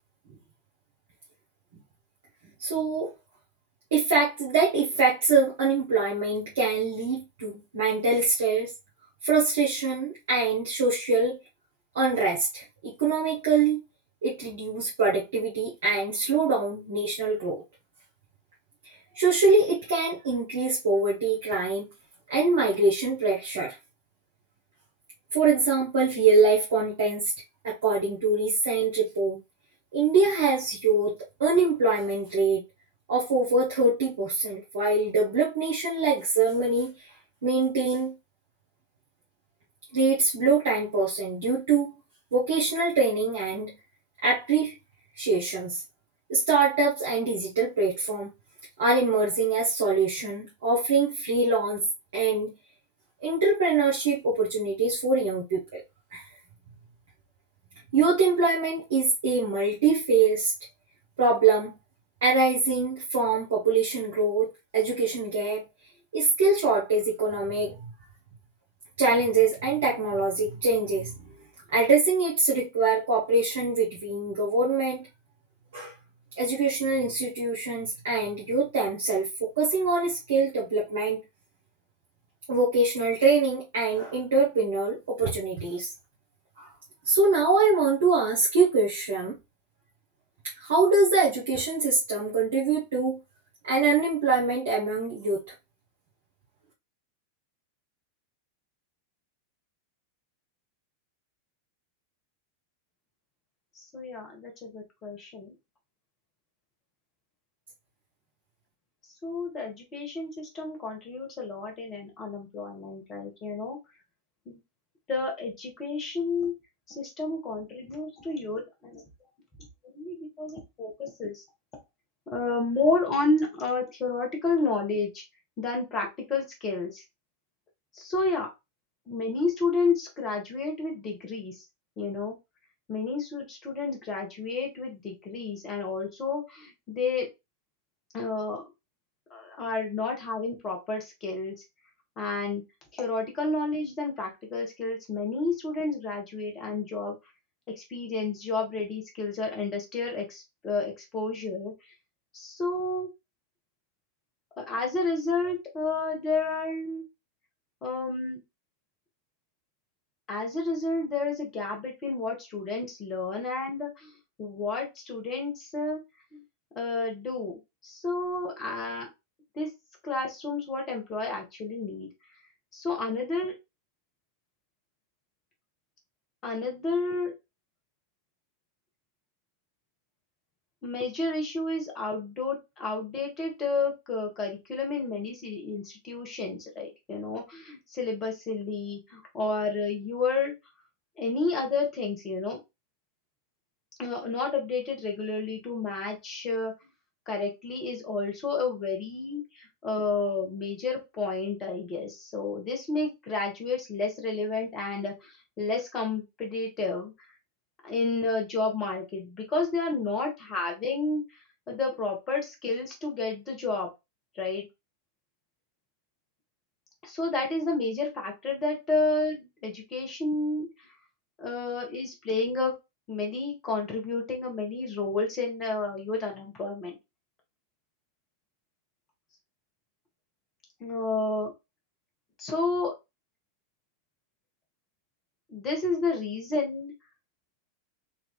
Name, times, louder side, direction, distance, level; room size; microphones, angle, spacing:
voice 1, 2.6-3.1 3.9-8.7 9.2-11.4 11.9-12.6 13.0-13.8 14.2-17.6 18.8-21.8 22.3-23.7 25.3-27.3 27.6-29.4 29.9-32.6 33.1-37.1 37.4-38.1 39.9-41.9 42.3-43.7 44.2-44.7 45.1-45.8 46.3-48.3 48.8-51.8 52.1-52.5 53.2-55.8 56.1-56.3 57.9-60.5 61.2-61.7 62.2-65.6 66.1-67.7 69.0-71.1 71.7-75.1 75.7-75.9 76.4-81.2 82.5-85.9 86.6-86.7 87.0-89.4 90.6-93.2 93.6-95.4, right 3 dB, 60° right, 1.2 m, -24 dB
voice 2, 103.9-105.5 109.2-113.8 114.5-114.6 115.1-116.5 116.9-119.0 119.9-121.4 122.3-125.2 125.6-127.0 127.9-128.5 129.1-131.6 132.0-132.3 132.9-137.2 138.1-138.6 139.3-141.5 142.2-142.6 142.9-147.1 147.8-151.7 152.3-153.1 154.6-157.0 157.8-158.4 160.3-164.1 164.4-166.0 166.3-166.4 166.7-169.1 169.5-169.7 170.0-172.1 172.7-173.5 176.4-177.3 180.8-190.5 191.2-192.6 194.0-196.7 197.3-205.1 205.6-207.1 207.8-211.2 211.7-213.9 214.3-214.7 217.0-220.7 221.4-222.7 223.1-227.0 230.8-231.5 232.4-232.9 235.5-236.9, left 3 dB, 30° left, 1.4 m, -30 dB
4.1 x 2.9 x 2.4 m
figure-of-eight pair, 90°, 0 cm